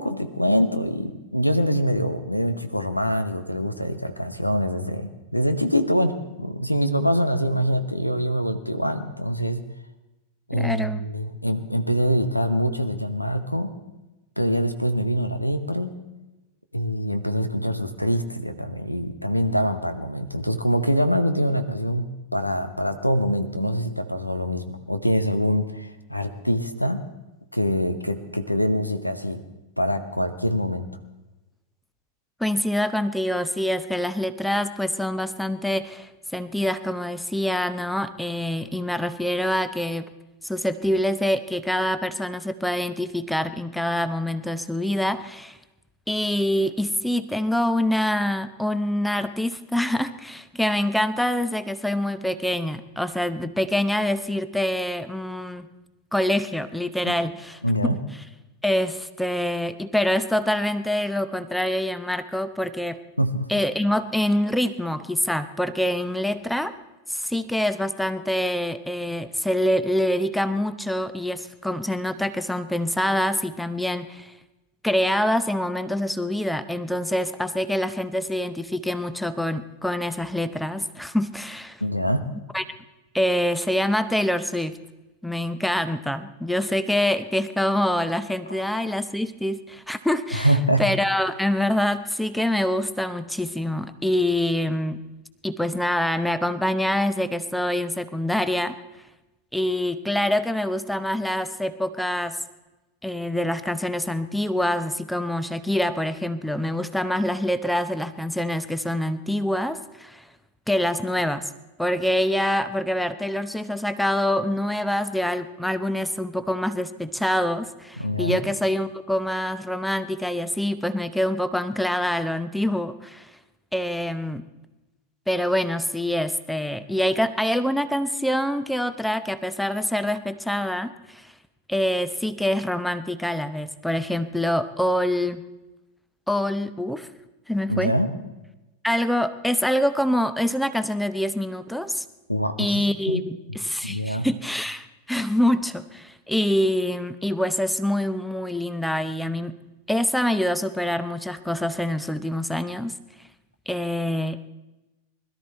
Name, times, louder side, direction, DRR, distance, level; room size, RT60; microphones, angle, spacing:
voice 1, 0.0-9.6 10.5-13.7 14.4-15.9 16.7-27.0 27.5-29.4 29.8-30.9 57.6-58.0 63.2-63.5 81.8-82.3 90.3-90.8 118.0-118.4 137.7-138.1 142.3-143.2 143.8-144.3, equal, 85° left, 10 dB, 0.9 m, -24 dB
voice 2, 10.5-11.0 32.4-40.1 40.4-45.6 46.1-55.7 56.1-58.0 58.6-63.0 63.5-66.7 67.1-74.3 74.8-81.8 82.5-82.6 83.1-84.7 85.2-90.5 90.8-95.0 95.4-98.7 99.5-102.4 103.0-110.2 110.7-111.4 111.8-123.3 123.7-124.4 125.3-131.3 131.7-135.4 136.3-137.1 137.5-137.9 138.8-142.0 142.6-149.6 149.9-152.9 153.7-154.5, left 1 dB, ahead, 12 dB, 0.8 m, -25 dB
21.0 x 13.0 x 4.4 m, 1.0 s
figure-of-eight pair, 90°, 0 cm